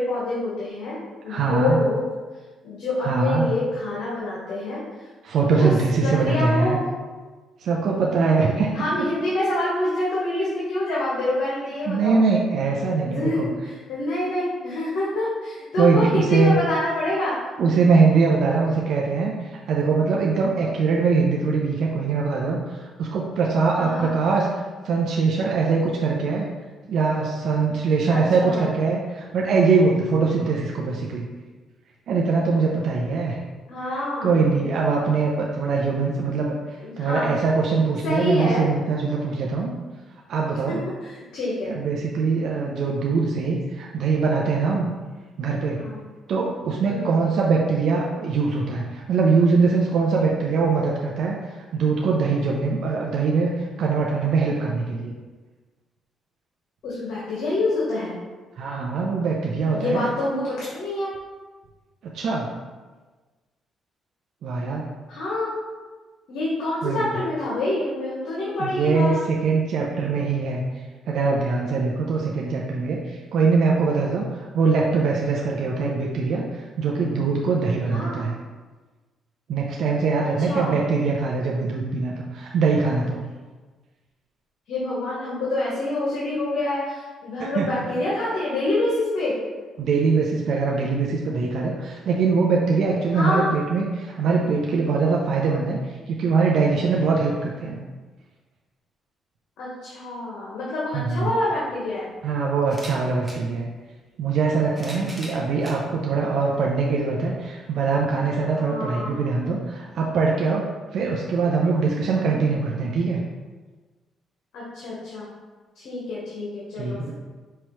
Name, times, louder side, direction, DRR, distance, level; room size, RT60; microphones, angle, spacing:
voice 1, 0.0-2.0 2.6-4.8 5.6-5.7 6.0-6.9 8.7-12.2 13.0-13.5 13.9-17.3 23.8-24.1 28.1-28.7 33.7-34.5 36.8-37.3 38.0-38.6 40.7-41.7 45.8-46.0 46.9-47.2 56.8-58.1 59.7-61.1 65.1-65.5 66.3-69.2 77.9-78.2 80.5-80.8 84.7-89.4 93.1-93.5 99.6-102.1 108.6-109.3 114.5-115.3 115.8-117.1, left 2 dB, 80° left, -6 dB, 1.2 m, -26 dB
voice 2, 1.3-1.8 3.0-3.5 5.2-6.8 7.6-8.7 11.9-13.5 15.8-16.6 17.6-19.3 19.7-22.6 23.0-26.5 26.9-31.2 32.1-33.4 33.9-36.5 37.0-39.7 40.3-40.8 41.7-44.9 45.4-45.8 46.3-51.3 51.7-53.5 53.8-55.1 58.6-60.1 62.0-62.5 64.4-64.8 66.8-67.1 68.6-70.6 71.1-74.3 74.5-76.4 76.8-78.3 79.5-83.2 87.4-87.7 89.8-95.8 96.1-97.8 100.9-101.3 102.2-103.7 104.2-110.7 110.9-113.2 116.8-117.1, right 4 dB, 70° right, -2 dB, 0.5 m, -22 dB
camera taking a picture, 101.2-101.3 102.6-103.4 104.4-105.8 106.5-106.6 107.9-108.0, equal, ahead, 1.2 m, -40 dB
5.7 x 3.0 x 3.0 m, 1.3 s
cardioid pair, 90°, 0 cm